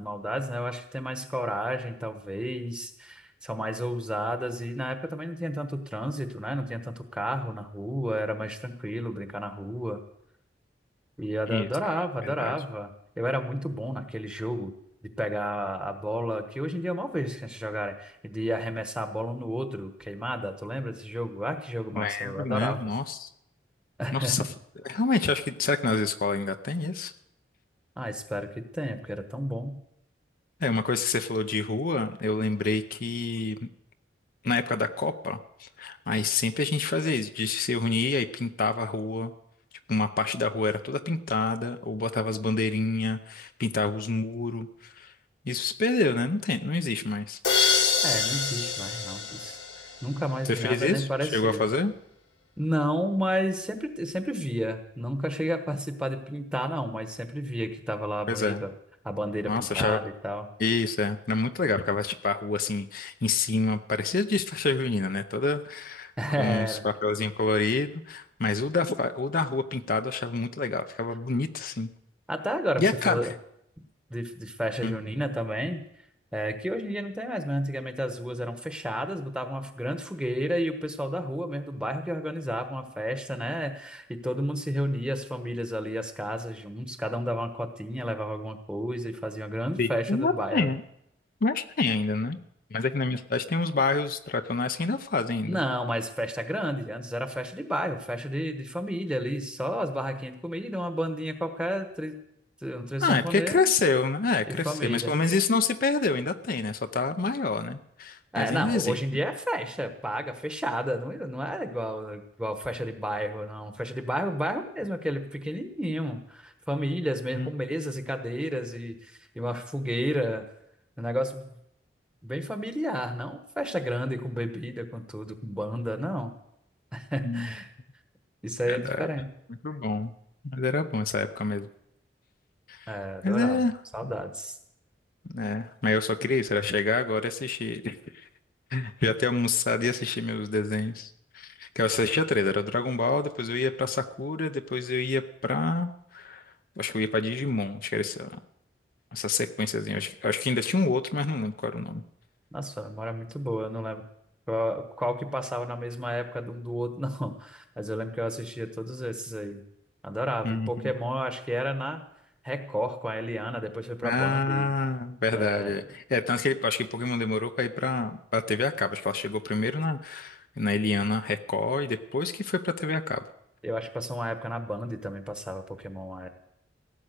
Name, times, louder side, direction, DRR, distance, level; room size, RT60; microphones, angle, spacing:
voice 1, 0.0-10.0 11.2-12.9 13.2-14.7 15.2-22.9 24.0-24.4 28.0-29.8 48.0-51.7 52.6-58.7 59.0-60.5 66.2-66.8 72.3-73.3 74.1-75.8 76.3-90.7 95.5-102.2 102.6-103.6 104.5-105.1 108.3-120.4 121.0-121.5 122.2-126.3 126.9-127.7 128.4-129.2 132.9-133.6 133.9-134.6 152.5-154.0 154.5-159.6 160.0-162.0 162.4-164.7 165.3-165.8 173.6-176.3, equal, 5° right, 6 dB, 1.1 m, -31 dB
voice 2, 11.5-11.9 12.2-12.5 21.9-23.3 24.1-24.4 24.8-27.1 30.6-33.7 34.4-39.3 39.9-44.7 45.0-45.1 45.5-47.4 50.5-51.9 58.3-58.6 59.5-60.0 60.6-66.1 66.4-71.9 72.8-73.2 74.8-75.0 89.8-90.8 91.4-92.4 92.7-95.6 103.0-109.0 117.4-117.5 127.2-127.5 128.7-129.1 129.6-130.1 130.4-131.7 132.7-132.9 133.2-133.7 134.0-134.1 135.3-138.2 138.7-141.1 141.3-146.4 146.8-148.4 149.1-152.0 160.4-160.7 164.0-173.2, left 3 dB, 50° left, 9 dB, 0.6 m, -27 dB
sound 1, 47.4-50.3, left 6 dB, 80° left, 1.8 m, -26 dB
16.5 x 8.6 x 6.6 m, 0.77 s
head